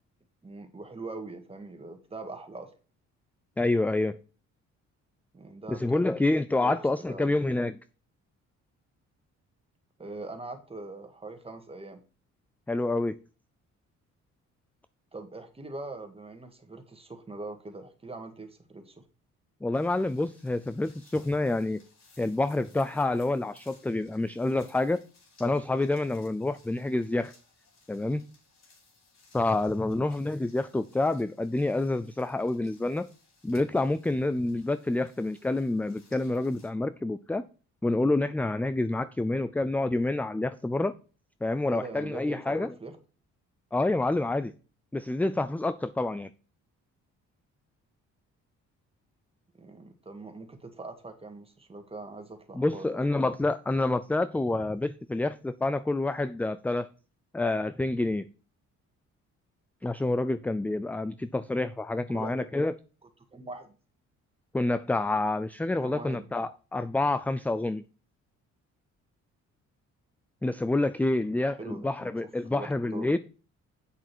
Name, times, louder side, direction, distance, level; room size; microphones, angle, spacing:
voice 1, 0.4-2.7 5.3-6.0 6.6-7.4 10.0-12.0 15.1-19.0 29.8-30.0 41.7-43.0 49.5-53.0 62.1-62.5 63.3-63.8 65.8-66.3 71.3-73.2, right 3 dB, 20° right, 1.9 m, -42 dB
voice 2, 3.6-4.2 5.7-7.8 12.7-13.2 19.6-21.8 22.2-25.0 25.4-27.3 27.9-28.2 29.3-33.1 33.4-37.5 37.8-41.0 41.4-42.7 43.7-44.5 44.9-46.3 52.5-56.9 57.3-58.3 59.8-62.7 64.5-67.8 70.4-73.2, left 2 dB, 5° left, 0.3 m, -28 dB
sound 1, 19.7-36.7, left 3 dB, 65° left, 5.4 m, -62 dB
8.3 x 6.3 x 4.5 m
cardioid pair, 90°, 30 cm